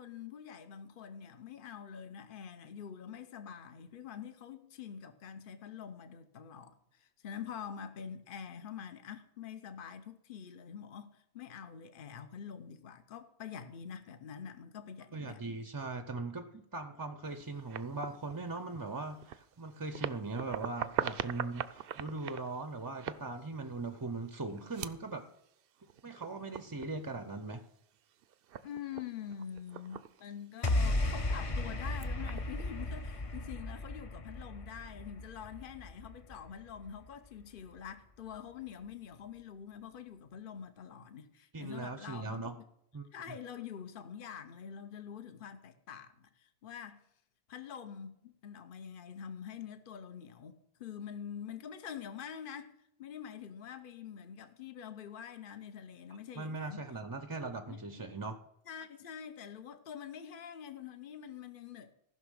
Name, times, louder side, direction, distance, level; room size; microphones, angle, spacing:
voice 1, 0.0-15.7 28.6-42.6 43.1-47.0 47.5-56.8 57.6-58.2 58.7-61.9, left 8 dB, 55° left, 1.0 m, -46 dB
voice 2, 15.1-25.3 26.0-27.6 41.5-42.6 42.9-43.1 56.3-58.4, right 3 dB, 25° right, 0.5 m, -40 dB
sound 1, 17.2-33.4, right 9 dB, 65° right, 0.7 m, -44 dB
sound 2, 30.6-37.1, left 2 dB, 35° left, 0.8 m, -35 dB
15.0 x 6.0 x 6.4 m
omnidirectional pair, 1.1 m